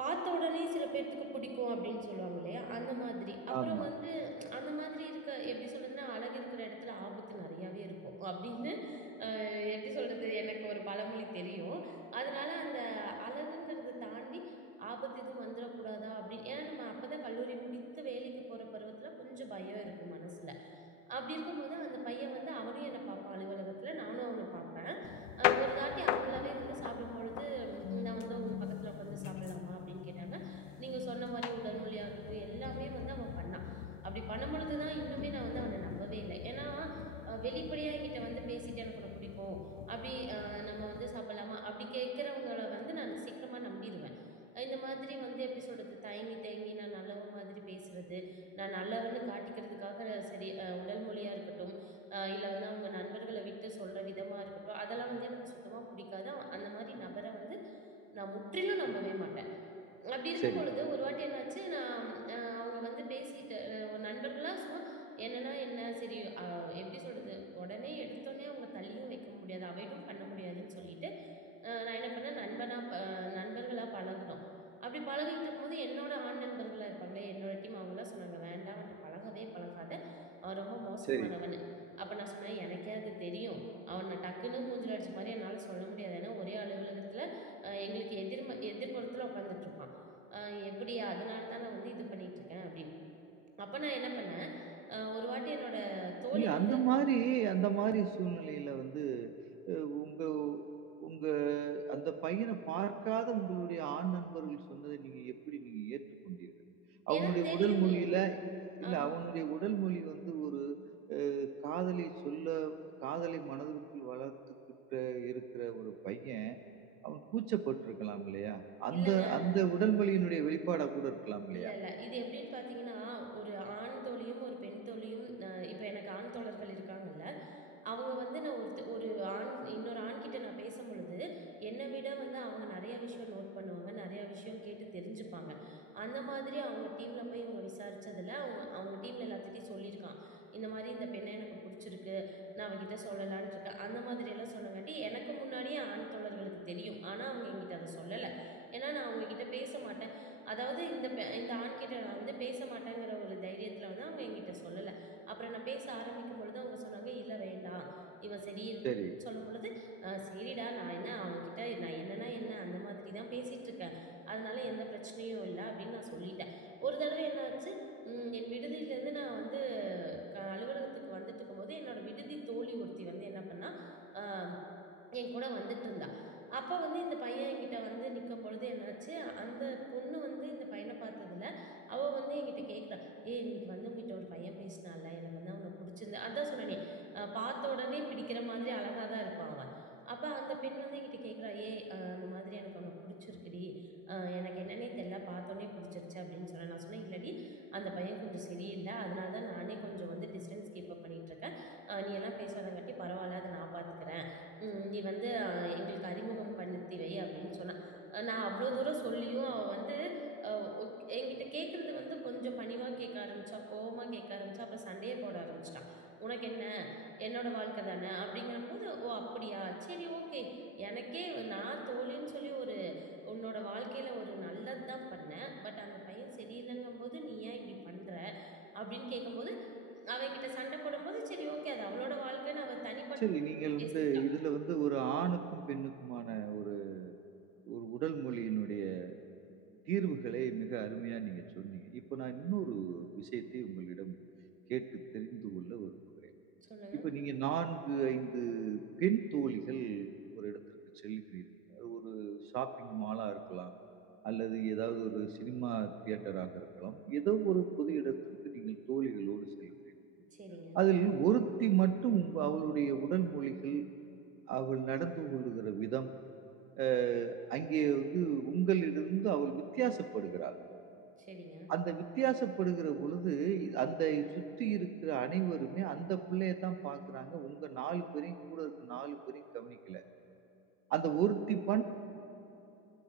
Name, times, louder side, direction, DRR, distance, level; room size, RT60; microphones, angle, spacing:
voice 1, 0.0-20.8 21.1-39.6 39.9-44.1 44.5-57.6 58.1-59.4 60.0-71.3 71.6-74.4 74.8-81.6 82.0-83.6 83.9-89.9 90.3-92.9 93.6-96.8 107.1-108.1 108.8-109.1 118.9-119.4 121.5-157.9 158.2-158.8 159.2-174.6 175.1-189.7 190.1-210.1 210.4-216.9 217.2-220.5 220.8-229.6 230.0-233.2 233.8-234.2 246.7-247.0 260.3-260.8 271.3-271.7, right 2 dB, 15° right, 4 dB, 1.2 m, -41 dB
voice 2, 3.5-3.9 60.4-60.6 81.1-81.3 96.3-99.3 99.7-100.7 101.0-106.5 107.1-108.4 108.8-110.8 111.1-112.7 113.0-114.3 114.9-116.6 117.0-121.7 158.8-159.1 233.2-237.2 237.7-239.1 239.9-244.1 244.7-246.3 246.9-250.6 251.0-251.4 251.7-253.7 254.2-259.7 260.7-263.9 264.5-266.1 266.8-270.6 271.7-280.0 280.9-281.8, right 9 dB, 75° right, 9 dB, 0.6 m, -34 dB
sound 1, 25.0-41.2, left 11 dB, 55° left, 0.5 m, -41 dB
9.5 x 8.0 x 6.9 m, 2.8 s
figure-of-eight pair, 80°, 47 cm